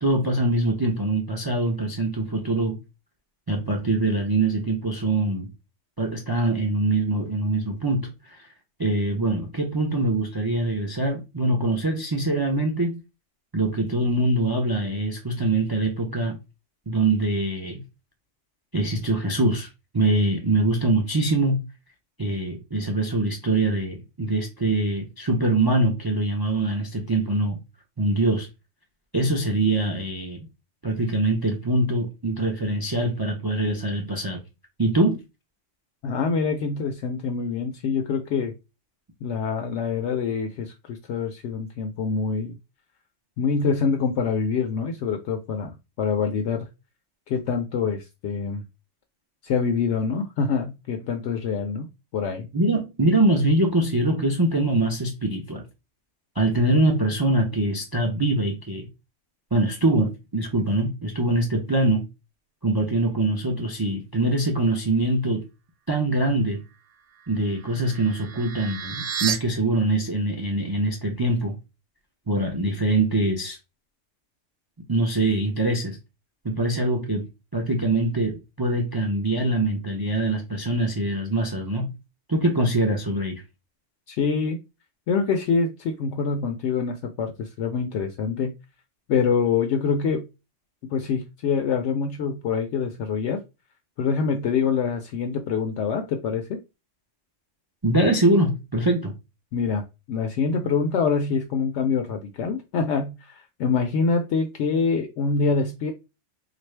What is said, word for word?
todo pasa al mismo tiempo, ¿no? Un pasado, un presente, un futuro, y a partir de las líneas de tiempo son, están en un mismo, en un mismo punto. Eh, bueno, ¿qué punto me gustaría regresar? Bueno, conocer sinceramente lo que todo el mundo habla es justamente la época donde existió Jesús. Me, me gusta muchísimo eh, saber sobre la historia de, de este superhumano que lo llamaban en este tiempo, no un dios. Eso sería eh, prácticamente el punto referencial para poder regresar al pasado. ¿Y tú? Ah, mira qué interesante, muy bien. Sí, yo creo que la, la era de Jesucristo debe haber sido un tiempo muy, muy interesante como para vivir, ¿no? Y sobre todo para, para validar qué tanto este, se ha vivido, ¿no? Qué tanto es real, ¿no? Por ahí. Mira, mira, más bien yo considero que es un tema más espiritual. Al tener una persona que está viva y que, bueno, estuvo, disculpa, ¿no? Estuvo en este plano compartiendo con nosotros y tener ese conocimiento tan grande de cosas que nos ocultan, más que seguro en, es, en, en, en este tiempo, por diferentes, no sé, intereses. Me parece algo que prácticamente puede cambiar la mentalidad de las personas y de las masas, ¿no? ¿Tú qué consideras sobre ello? Sí, yo creo que sí, sí concuerdo contigo en esa parte, será muy interesante, pero yo creo que, pues sí, sí, habría mucho por ahí que desarrollar. Pues déjame, te digo la siguiente pregunta, ¿va? ¿Te parece? Dale, seguro, perfecto. Mira, la siguiente pregunta ahora sí es como un cambio radical. Imagínate que un día despiertas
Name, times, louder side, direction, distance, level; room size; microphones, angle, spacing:
voice 1, 0.0-2.8 3.5-5.5 6.0-8.5 8.8-13.0 13.5-16.4 16.9-17.8 18.7-19.7 19.9-21.7 22.2-27.6 28.0-28.5 29.1-30.4 30.8-34.4 34.8-35.2 52.5-55.6 56.4-58.9 59.5-62.1 62.6-65.4 65.9-66.6 67.3-71.6 72.3-73.6 74.9-76.0 76.4-81.9 82.3-83.4 97.8-99.1, right 2 dB, 35° right, 0.3 m, -23 dB
voice 2, 36.0-38.5 39.2-42.6 43.4-46.7 47.3-48.6 49.4-52.5 84.1-84.6 85.1-88.5 89.1-90.2 90.9-93.4 94.0-96.6 99.5-99.8 100.1-105.9, left 5 dB, 70° left, 0.8 m, -25 dB
sound 1, 67.1-69.4, right 8 dB, 75° right, 0.9 m, -32 dB
3.6 x 2.5 x 3.2 m
omnidirectional pair, 1.3 m